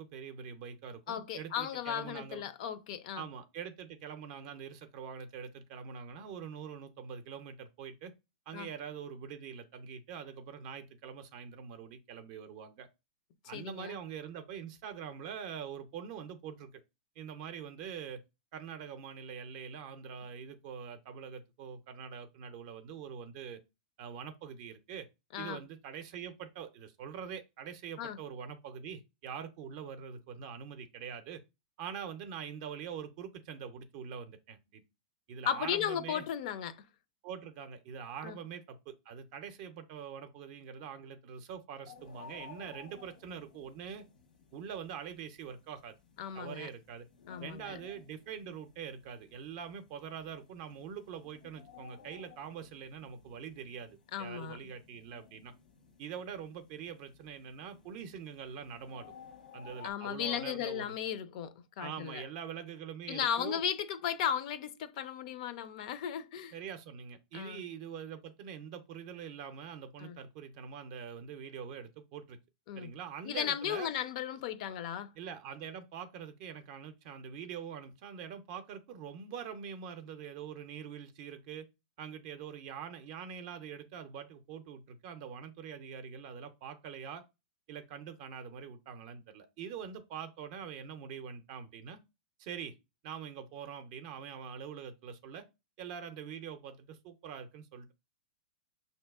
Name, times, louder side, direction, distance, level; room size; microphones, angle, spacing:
voice 1, 0.0-2.4 3.1-8.1 8.5-12.9 13.5-16.8 17.2-18.2 18.5-23.6 24.0-25.1 25.4-31.4 31.8-34.8 35.3-36.2 37.2-44.0 44.5-45.9 46.3-47.1 47.4-55.5 56.0-59.1 59.5-60.8 61.8-63.6 66.5-72.4 72.8-73.9 75.2-81.7 82.0-87.2 87.7-92.0 92.4-92.7 93.0-95.5 95.8-97.9, right 7 dB, 45° right, 0.5 m, -44 dB
voice 2, 1.1-3.3 8.5-8.7 13.5-14.0 25.3-25.6 28.0-28.2 35.5-36.8 38.2-38.4 46.2-46.7 47.3-47.8 54.1-54.6 59.8-62.2 63.1-66.5 67.3-67.6 70.0-70.2 72.7-72.9 73.2-75.1, left 9 dB, 50° left, 0.4 m, -36 dB
sound 1, 41.8-59.9, left 7 dB, 90° left, 1.1 m, -57 dB
5.8 x 2.7 x 2.3 m
hypercardioid pair, 140°, 5 cm